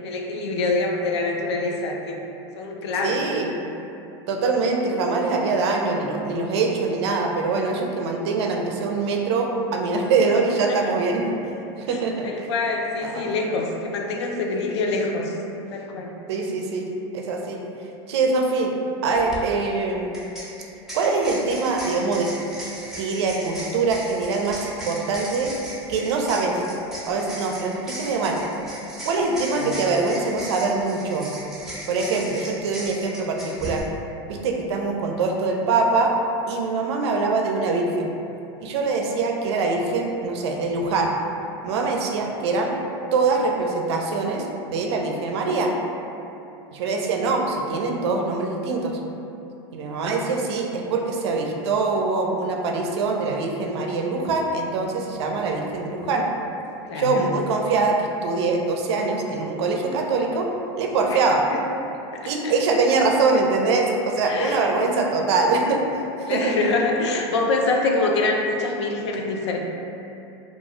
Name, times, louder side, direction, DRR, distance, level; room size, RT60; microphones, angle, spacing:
voice 1, 0.0-2.2 2.6-3.2 10.3-10.9 11.9-12.0 12.2-15.4 15.7-16.1 29.5-29.7 50.1-50.2 56.9-57.3 61.1-61.6 62.1-62.5 64.3-64.7 66.2-69.6, left 3 dB, 90° left, 1 dB, 0.4 m, -25 dB
voice 2, 3.0-3.5 4.3-11.3 11.8-12.5 13.0-13.2 16.3-17.6 18.1-18.7 19.0-20.2 20.9-22.3 23.0-25.5 25.9-26.6 27.1-28.4 29.1-31.3 31.9-33.8 34.3-36.1 36.5-38.1 38.6-41.1 41.6-42.7 43.1-45.7 46.7-49.0 49.7-56.3 57.0-60.5 60.8-61.4 62.3-65.8 66.3-66.7, right 3 dB, 75° right, 1 dB, 0.4 m, -23 dB
sound 1, 19.1-19.4 20.1-33.8, right 1 dB, ahead, 0.5 m, -37 dB
2.3 x 2.3 x 3.0 m, 2.8 s
supercardioid pair, 115°, 14 cm